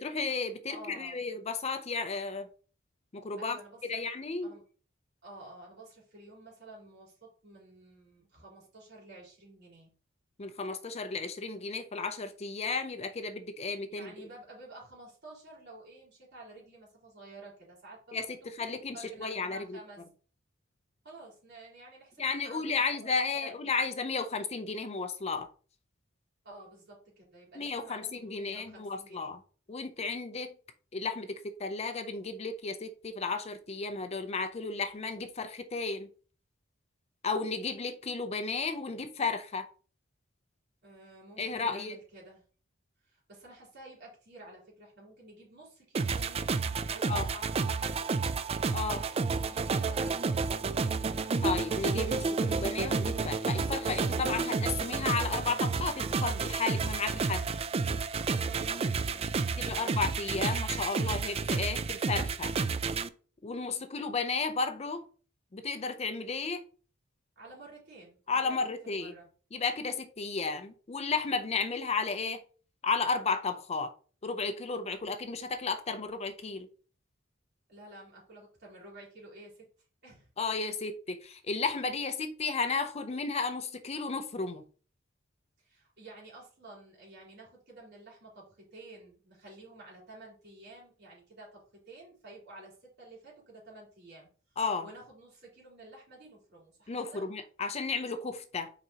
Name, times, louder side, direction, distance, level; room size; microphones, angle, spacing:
voice 1, 0.0-2.5 3.1-3.6 3.9-4.5 10.4-14.1 18.1-18.3 18.6-19.8 22.2-25.5 27.6-29.4 29.7-30.5 30.9-36.1 37.2-39.7 41.4-42.0 47.1-47.3 48.7-49.0 51.4-57.5 59.6-62.5 63.4-65.1 65.5-66.6 68.3-69.1 69.5-72.4 72.8-73.9 74.2-76.7 80.4-84.6 94.6-94.9 96.9-98.7, left 4 dB, 30° left, 0.5 m, -33 dB
voice 2, 0.7-1.3 3.4-4.0 4.4-4.6 5.2-9.9 13.9-18.2 18.9-20.0 21.0-22.8 23.4-23.9 26.4-29.3 40.8-42.4 43.1-46.4 46.9-48.2 49.3-50.5 58.3-60.0 67.4-68.2 68.4-69.3 77.7-79.7 80.0-80.3 85.6-94.3 94.8-97.3, right 2 dB, 55° right, 3.5 m, -51 dB
sound 1, 45.9-63.1, right 4 dB, 30° right, 0.3 m, -31 dB
6.9 x 4.9 x 2.9 m
head